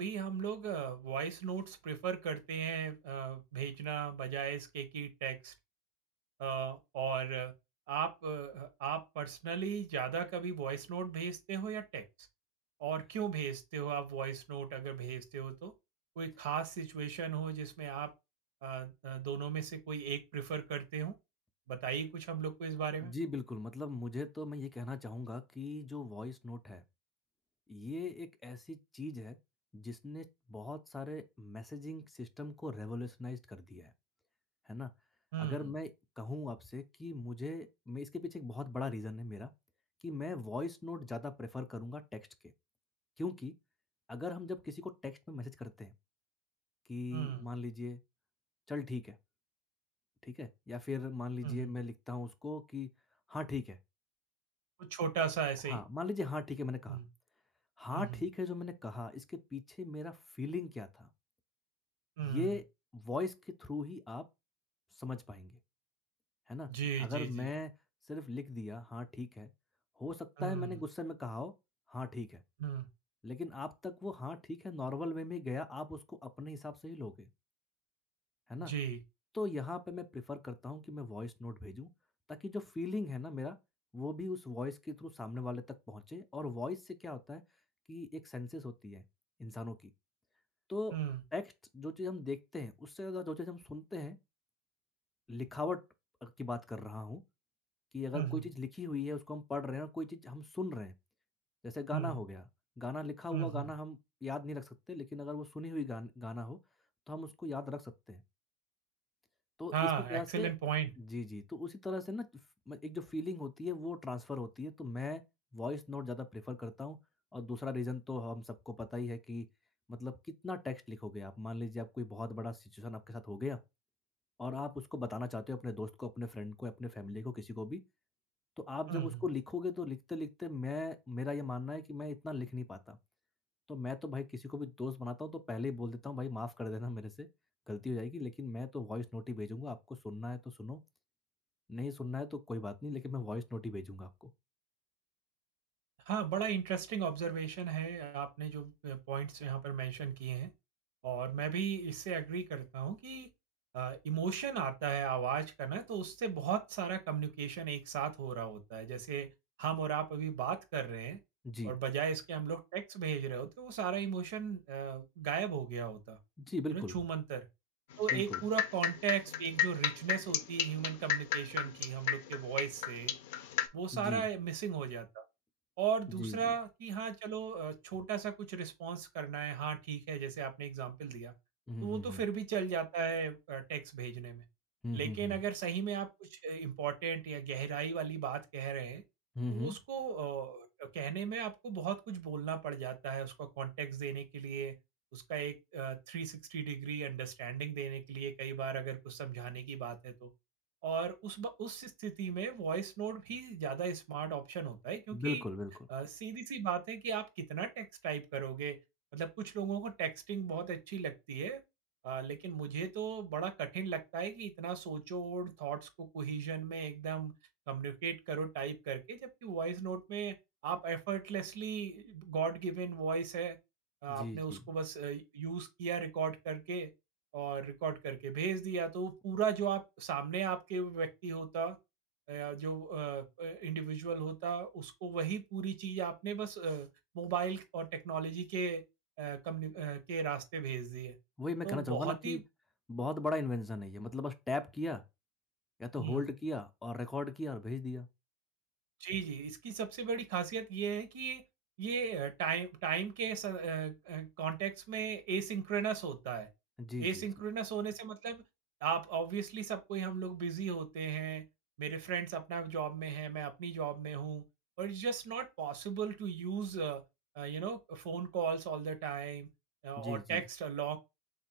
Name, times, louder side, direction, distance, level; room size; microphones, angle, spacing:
voice 1, 0.0-5.5 6.4-7.5 7.9-12.0 12.8-15.7 16.2-18.1 18.6-21.1 21.7-23.1 35.3-35.7 47.1-47.5 51.4-51.7 54.8-55.8 56.9-57.0 57.9-58.2 62.2-62.5 66.7-67.5 70.4-70.8 72.6-72.9 78.6-79.0 90.9-91.2 98.1-98.4 101.9-102.2 103.3-103.7 109.7-110.9 128.9-129.2 146.1-150.5 151.0-153.3 153.7-159.3 159.6-161.2 161.6-166.2 166.7-167.5 168.0-173.1 173.7-175.2 175.8-181.3 181.8-184.4 184.9-189.0 189.5-194.7 195.1-200.3 200.8-205.4 205.9-208.8 209.1-211.6 212.0-217.3 217.7-220.3 220.6-223.6 224.0-226.9 227.3-231.8 232.3-236.9 237.1-238.8 239.2-241.2 241.6-242.4 246.0-246.2 249.0-251.4 251.8-256.5 257.0-258.4 258.8-261.4 261.8-264.4 264.8-267.0 267.4-269.5 269.8-271.0, right 7 dB, 75° right, 0.8 m, -37 dB
voice 2, 23.0-26.8 27.7-29.4 29.7-33.9 34.7-34.9 35.4-35.9 36.2-39.5 40.0-42.5 43.2-43.5 44.1-45.9 46.9-48.0 48.7-49.2 50.2-52.9 53.3-53.8 55.7-57.0 57.8-61.1 62.2-62.6 62.9-63.3 63.6-64.2 65.0-65.5 66.5-66.7 67.0-67.7 68.1-69.5 70.0-71.5 71.9-72.4 73.2-77.3 78.5-78.7 79.3-81.9 82.3-83.6 83.9-87.4 87.9-89.0 89.4-89.9 90.7-91.0 91.3-94.2 95.3-95.8 96.2-97.2 97.9-100.9 101.6-102.4 102.8-106.6 107.1-108.2 109.6-110.5 111.0-112.3 112.7-115.2 115.5-117.0 117.3-119.5 119.9-120.2 120.4-123.6 124.4-127.8 128.6-133.0 133.7-137.3 137.7-140.8 141.7-144.3 161.4-161.8 166.4-167.0 168.1-168.4 173.9-174.2 176.1-176.5 181.7-182.2 184.8-185.4 189.4-189.8 205.1-205.7 224.1-224.6 241.4-242.4 242.9-245.0 245.8-248.1 256.8-257.2 270.0-270.4, left 3 dB, 10° left, 0.5 m, -40 dB
sound 1, 167.9-173.7, left 10 dB, 80° left, 0.5 m, -33 dB
3.3 x 2.6 x 4.3 m
supercardioid pair, 130°, 0 cm